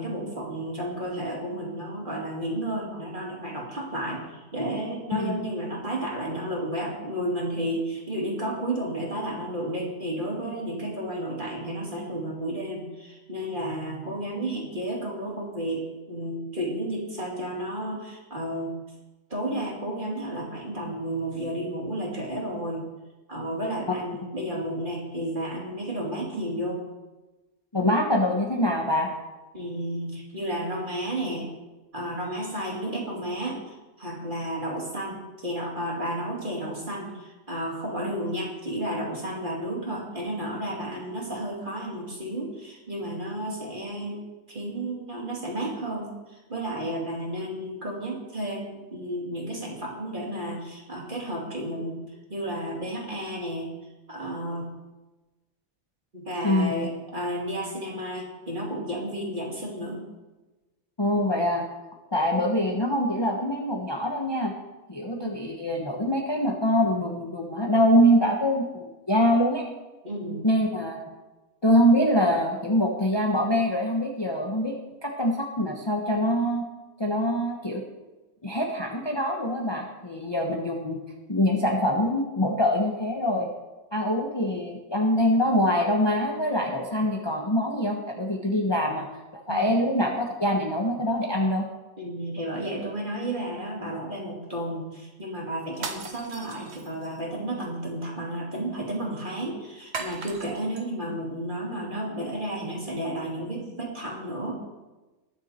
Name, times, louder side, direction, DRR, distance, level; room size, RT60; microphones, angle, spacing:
voice 1, 0.0-18.7 19.3-22.9 23.3-26.8 29.5-31.5 31.9-44.2 44.5-46.1 46.5-52.0 52.3-53.7 54.1-54.7 56.1-60.0 65.1-65.3 68.0-68.2 70.0-70.5 80.3-80.4 88.5-88.6 89.5-89.7 92.0-104.5, right 1 dB, 35° right, -3 dB, 3.0 m, -32 dB
voice 2, 27.7-29.1 56.4-56.9 61.0-61.7 62.1-64.5 64.9-69.6 70.4-71.1 71.6-76.6 77.0-77.8 78.4-81.0 81.3-83.5 83.9-89.1 89.3-91.7, equal, 20° left, 0 dB, 1.0 m, -24 dB
sound 1, 95.7-97.2 99.9-100.9, right 4 dB, 50° right, 1.3 m, -37 dB
20.0 x 7.1 x 4.3 m, 1.1 s
omnidirectional pair, 1.5 m